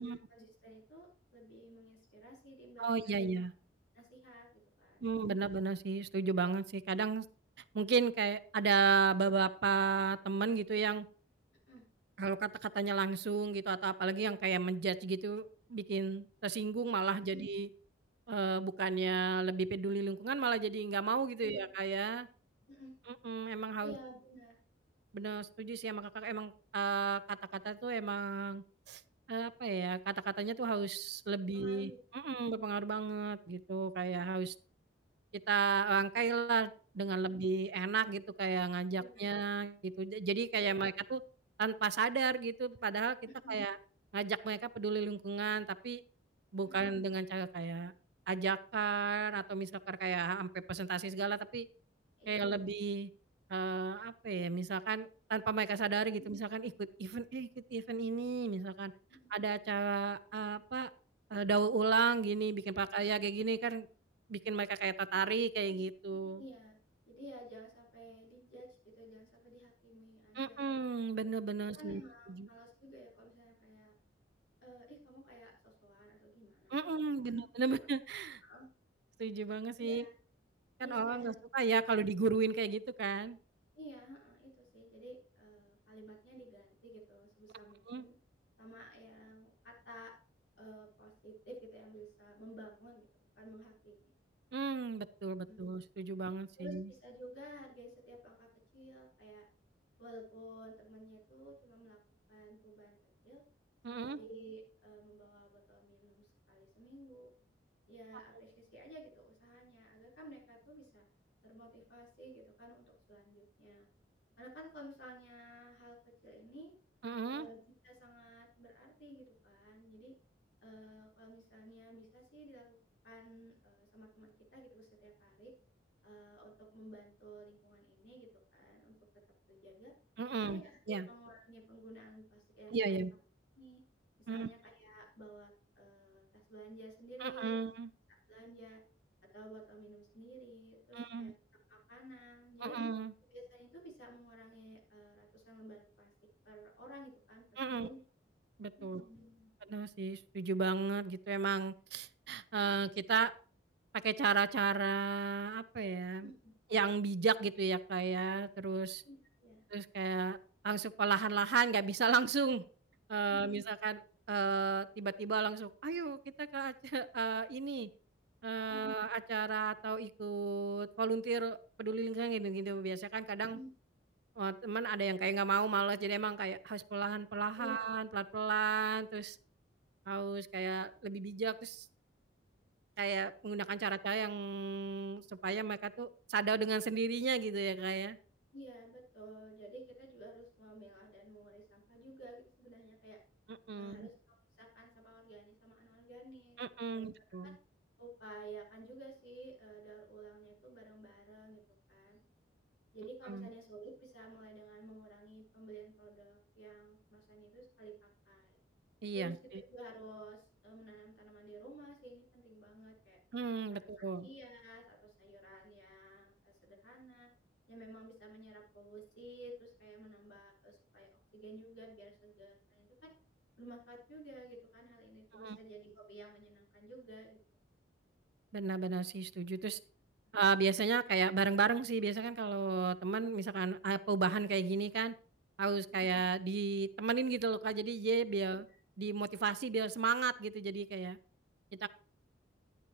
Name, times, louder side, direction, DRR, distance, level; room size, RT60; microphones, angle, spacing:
voice 1, 0.0-3.3 3.9-5.4 11.7-11.8 17.3-17.5 21.4-21.6 22.7-22.9 23.8-24.6 31.5-32.0 32.4-32.6 37.2-37.4 38.9-39.3 40.6-40.8 43.4-43.6 46.7-47.0 52.2-52.6 56.2-56.3 59.1-59.3 66.4-66.8 67.1-70.7 71.7-73.9 74.6-76.9 77.2-77.4 78.4-78.7 79.8-80.1 80.8-81.4 83.7-88.1 88.6-90.1 90.6-94.1 95.5-95.6 96.6-99.4 100.0-102.0 102.3-103.0 103.2-103.4 103.9-107.3 107.9-111.0 111.4-113.9 114.4-116.7 117.3-117.6 117.8-120.2 120.6-122.8 123.0-125.5 126.0-129.0 129.5-129.9 130.3-133.0 133.6-133.8 134.2-137.6 138.3-138.8 139.3-141.3 141.7-142.8 143.3-146.1 146.4-148.0 148.8-149.5 156.2-156.5 159.0-159.6 163.3-163.6 168.7-168.9 173.5-173.7 177.6-177.9 188.5-193.2 193.7-194.1 194.6-196.6 196.9-197.1 197.4-197.5 198.0-201.6 201.9-202.2 202.9-208.6 209.1-209.4 209.7-213.2 213.7-217.3 217.7-223.1 223.6-227.4 235.9-236.1, right 1 dB, 70° left, -2 dB, 4.2 m, -53 dB
voice 2, 2.8-3.5 5.0-7.2 7.7-11.1 12.2-17.7 18.3-22.3 23.2-24.0 25.1-29.0 29.3-34.5 35.5-41.2 41.6-43.2 43.5-43.8 44.1-46.0 46.5-47.9 48.3-51.7 52.3-53.1 53.5-58.9 59.3-60.9 61.3-63.9 64.3-66.4 70.4-72.0 72.4-72.5 76.7-78.4 79.2-80.1 80.8-83.4 87.9-88.0 94.5-96.9 103.8-104.2 117.0-117.5 130.2-130.6 130.9-131.1 132.7-133.1 134.3-134.5 137.2-137.9 140.9-141.3 142.6-143.1 147.6-147.9 148.6-149.0 149.7-153.3 154.0-156.3 156.7-159.0 159.7-160.4 160.6-162.6 163.1-164.0 164.3-167.9 168.4-173.6 174.4-179.4 180.1-181.8 183.0-188.2 193.7-194.1 196.6-197.6 203.3-203.5 209.0-209.4 213.3-214.3 225.3-225.6 228.5-229.8 230.3-235.1 235.6-238.7 239.0-241.2 241.8-241.9, right 5 dB, 65° right, 16 dB, 0.5 m, -34 dB
11.0 x 10.5 x 3.1 m, 0.41 s
head